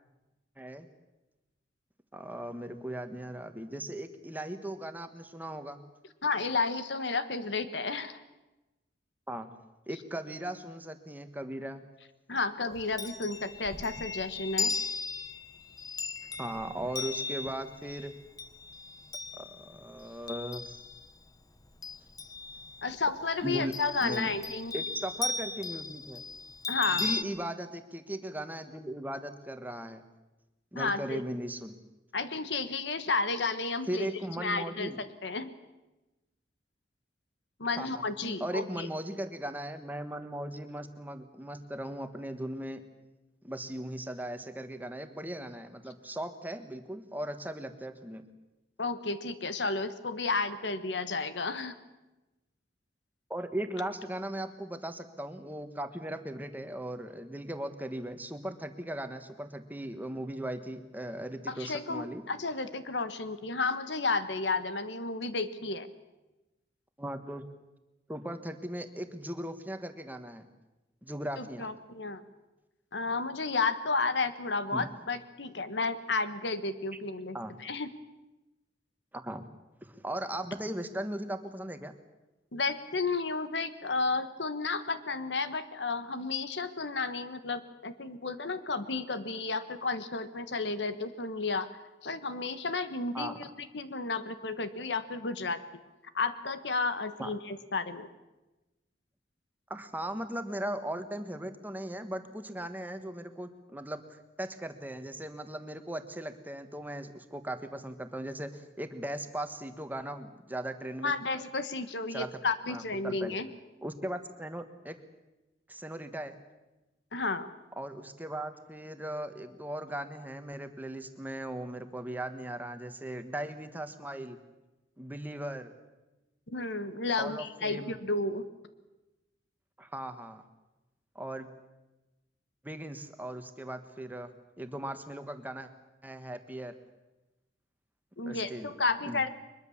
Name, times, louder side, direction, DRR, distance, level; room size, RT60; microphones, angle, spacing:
voice 1, 0.6-0.9 2.1-5.8 9.3-9.5 9.9-11.8 16.4-18.1 19.3-20.8 23.4-24.3 24.7-26.2 26.9-30.0 30.7-31.8 33.9-35.0 37.8-42.8 43.4-48.2 53.3-62.2 67.0-67.4 68.1-70.5 71.0-71.7 74.7-74.9 77.3-77.6 79.1-79.4 79.8-81.9 93.1-93.4 97.2-97.3 99.7-111.1 112.1-112.3 112.7-113.4 113.8-115.0 115.7-116.4 117.8-124.4 125.0-125.7 127.2-128.0 129.8-130.4 131.1-131.5 132.6-134.3 134.6-135.7 136.0-136.7 138.2-138.7 139.1-139.3, right 1 dB, 10° right, 8 dB, 1.4 m, -38 dB
voice 2, 6.2-8.2 12.3-14.7 22.8-24.7 26.7-27.1 30.7-31.2 32.1-35.5 37.6-38.9 48.8-51.7 61.5-65.9 71.4-72.2 72.9-77.9 82.5-91.7 92.0-95.6 96.1-98.1 111.0-113.5 117.1-117.5 126.5-128.5 138.2-139.3, left 3 dB, 80° left, 12 dB, 1.4 m, -32 dB
Chime, 12.7-21.2 21.6-22.9 23.7-27.2, left 4 dB, 20° left, 0.9 m, -37 dB
22.5 x 21.5 x 7.3 m, 1.1 s
head